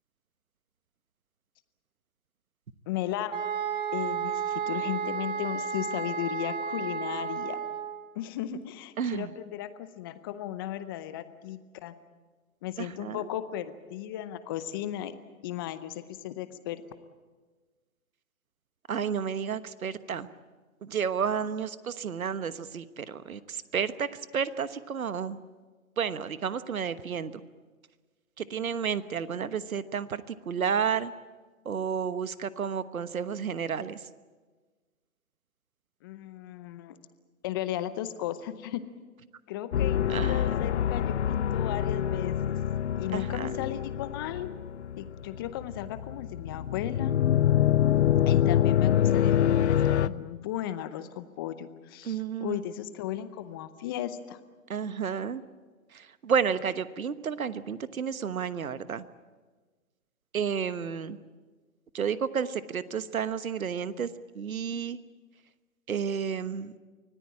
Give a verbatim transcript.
Mela, eh, necesito urgentemente un- su sabiduría culinaria. Quiero aprender a cocinar como una verdadera tica. Me siento un Ajá. poco perdida en la cocina y, ma, yo sé que usted es experta. Ay, no me diga experta. Llevo años cocinando, eso sí, pero experta, experta, así como, bueno, digamos que me defiendo. ¿Qué tiene en mente? ¿Alguna receta en particular o busca como consejos generales? Mm, en realidad las dos cosas. Creo que esta receta yo he visto varias veces y nunca me Ajá. sale igual. Y yo quiero que me salga como el de mi abuela. Y también me gustaría que me salga como un buen arroz con pollo. Uy, de esos que huelen mm, como a fiesta. ajá. Bueno, el gallo pinto, el gallo pinto tiene su maña, ¿verdad? Em, yo digo que el secreto está en los ingredientes y em,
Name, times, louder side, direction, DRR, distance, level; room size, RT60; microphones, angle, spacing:
voice 1, 2.9-3.4 3.9-7.6 8.1-11.9 12.6-15.1 15.4-16.8 36.0-37.0 37.4-38.8 39.5-42.6 43.0-44.5 45.0-47.2 48.3-54.4, left 12 dB, 15° left, 13 dB, 0.6 m, -35 dB
sound 1, 3.3-8.0, right 7 dB, 10° right, 1.4 m, -32 dB
voice 2, 9.0-9.3 12.8-13.2 18.9-20.3 20.8-24.1 24.3-25.4 26.0-27.3 28.4-31.1 31.6-34.0 40.1-40.4 43.1-43.5 52.0-52.6 54.7-55.4 55.9-59.0 60.3-61.2 61.9-64.1 64.3-65.0 65.9-66.7, right 7 dB, 75° right, 14 dB, 1.3 m, -31 dB
sound 2, 39.7-50.1, left 10 dB, 55° left, 0.7 m, -25 dB
25.0 x 18.5 x 8.6 m, 1.4 s
hypercardioid pair, 140°, 42 cm